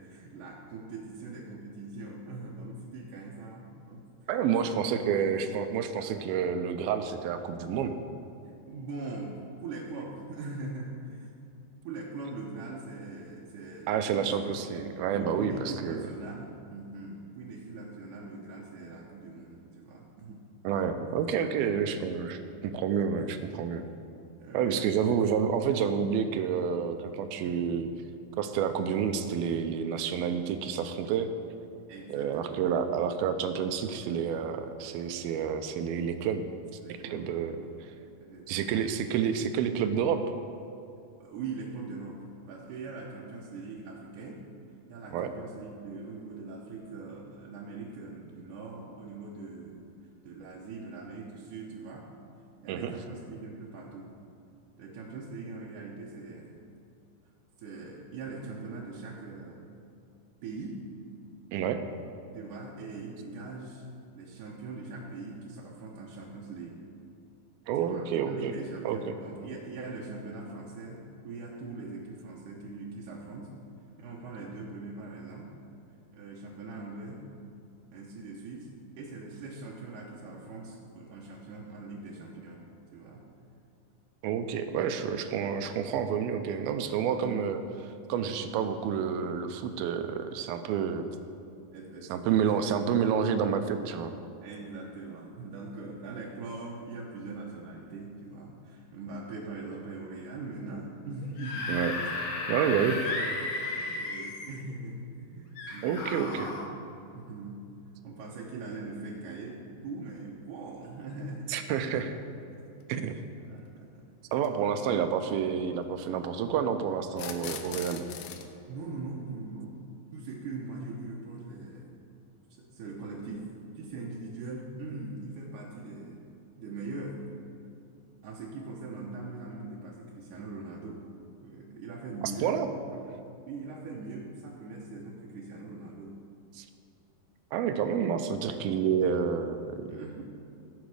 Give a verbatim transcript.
La compétition des compétitions. Donc, c'était quand même ça. Ouais, moi, je pensais que, je, pen- moi, je pensais que le, le Graal, c'était la Coupe du Monde. Bon, pour les clubs, pour les clubs, le Graal, c'est Ah, c'est c'est la Champions League. Ouais, bah oui, pour parce l'équipe que, nationale. Mhm. Pour une équipe nationale, le Graal, c'est la Coupe du Monde, tu vois. ouais, ok, ok, je, com- je comprends mieux, ouais, je comprends mieux. Ouais, parce que j'avoue, j'avoue- en fait, j'avais oublié que, euh, que quand tu, quand c'était la Coupe du Monde, c'était les, les nationalités qui s'affrontaient. Euh, alors que la, Exactement. alors que la Champions League, c'est les, euh, c'est, c'est, euh, c'est les, les clubs. C'est les clubs, euh, Les c'est que les, c'est que les, c'est que les clubs d'Europe. Euh, Oui, les clubs d'Europe. Parce qu'il y a la Champions League africaine, il y a la Ouais. Champions League de- au niveau de l'Afrique, euh, l'Amérique euh, du Nord, au niveau de, de l'Asie, de l'Amérique du Sud, tu vois. Il y a les Mhm. Champions League un peu partout. Les Champions League, en réalité, c'est, c'est, il y a les championnats de chaque euh, pays, Ouais. tu vois, et ils gagent les champions de chaque pays qui s'affrontent en Champions League. Tu Ok, vois, la ok, Ligue des ok. Champions. Donc, il y a, il y a le championnat français où il y a tous les équipes françaises qui, qui s'affrontent. Et on prend les deux premiers, par exemple, euh, le championnat anglais, ainsi de suite. Et c'est ces champions-là qui s'affrontent en champion, en Ligue des Champions. Tu vois. Ok, ouais, je, je, com- je comprends un peu mieux. Ok. Non, parce que moi, comme, euh, comme je suis pas beaucoup le, le foot, euh, c'est un peu, Et c'est un peu c'est- mélangé, c'est un peu mélangé dans ma tête, tu vois. Exactement. Donc, euh, dans les clubs, il y a plusieurs nationalités, tu vois. Mbappé, par exemple, est au Real maintenant. Ouais. Ouais, bah oui. Oui. Ok, ok. On pensait qu'il allait nous faire cahier tout, mais bon. Ça va, pour l'instant, il a pas fait, il a pas fait n'importe quoi, non, pour l'instant, au, au Real. Non, non, non, non, non, non. Tout ce que moi je lui reproche, c'est c'est- c'est le collectif. Si c'est individuel, hum, il fait partie des, des meilleurs. En ce qui concerne l'entame, il a même dépassé Cristiano Ronaldo. Euh, il a fait À ce mieux. point-là? Oui, il a fait mieux sa première saison que Cristiano Ronaldo. Ah oui, quand même, hein, ça veut dire qu'il est, euh, Hein?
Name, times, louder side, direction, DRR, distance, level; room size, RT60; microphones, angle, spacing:
voice 1, 0.0-4.0 4.6-5.3 6.0-6.1 8.7-11.3 11.8-14.3 14.7-20.4 21.6-21.9 22.4-22.6 23.2-23.3 24.4-25.2 31.9-32.6 35.7-35.8 36.8-37.8 38.2-38.7 41.2-44.4 44.9-49.8 50.2-52.1 52.6-54.1 54.8-56.5 57.6-59.6 60.4-60.8 62.3-63.8 64.2-66.8 67.8-73.5 74.0-75.5 76.1-77.2 77.9-78.7 79.0-82.6 82.9-83.2 85.8-85.9 87.1-87.5 88.2-88.6 91.7-92.8 94.4-102.2 102.8-103.3 103.7-106.6 107.1-107.6 108.0-112.0 112.5-114.1 114.6-114.8 118.7-119.7 120.1-121.9 122.6-123.5 123.8-126.2 126.6-127.2 127.6-127.7 128.2-131.0 131.4-132.6 132.9-136.1 138.3-138.8 139.9-140.2, right 3 dB, 65° right, -4 dB, 2.3 m, -41 dB
voice 2, 4.3-8.0 13.9-16.0 20.6-23.9 24.5-27.9 28.4-31.3 32.1-36.5 36.9-37.5 38.5-40.2 45.1-45.3 52.7-52.9 61.5-61.8 67.7-68.5 68.8-69.0 84.2-87.6 88.1-91.1 92.1-94.1 101.7-102.0 102.5-103.0 105.8-106.5 111.5-112.1 112.9-113.1 114.3-118.1 132.4-132.7 136.6-136.7 137.5-139.9, right 7 dB, 90° right, 8 dB, 2.6 m, -29 dB
Screaming / Screech, 101.2-104.6 105.6-106.7, left 2 dB, 70° left, 1.5 m, -34 dB
sound 1, 112.8-112.9 114.3-114.5 117.1-118.5, left 9 dB, 85° left, 2.4 m, -40 dB
16.0 x 7.2 x 4.9 m, 2.6 s
omnidirectional pair, 4.2 m